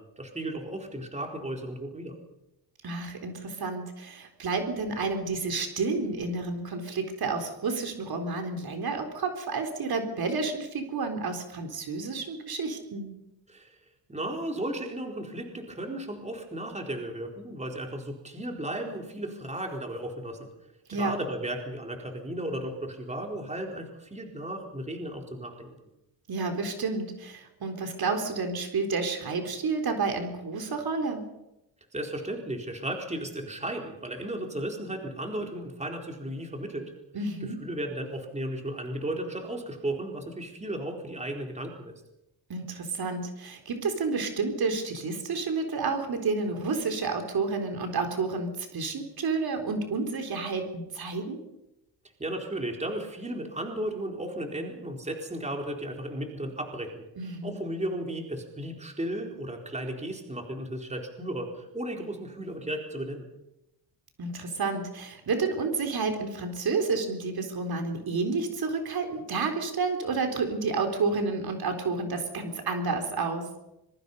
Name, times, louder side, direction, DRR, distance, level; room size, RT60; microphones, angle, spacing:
voice 1, 0.0-2.2 13.5-13.8 14.1-20.5 20.9-25.8 31.9-36.9 37.6-41.9 52.2-57.0 57.4-63.3, right 1 dB, 15° right, 2 dB, 4.2 m, -35 dB
voice 2, 2.8-13.1 20.9-21.2 26.3-31.2 37.1-37.6 42.5-51.4 57.2-57.6 64.2-73.5, right 4 dB, 55° right, 5 dB, 4.0 m, -30 dB
25.5 x 23.0 x 5.6 m, 0.90 s
cardioid pair, 115°, 45 cm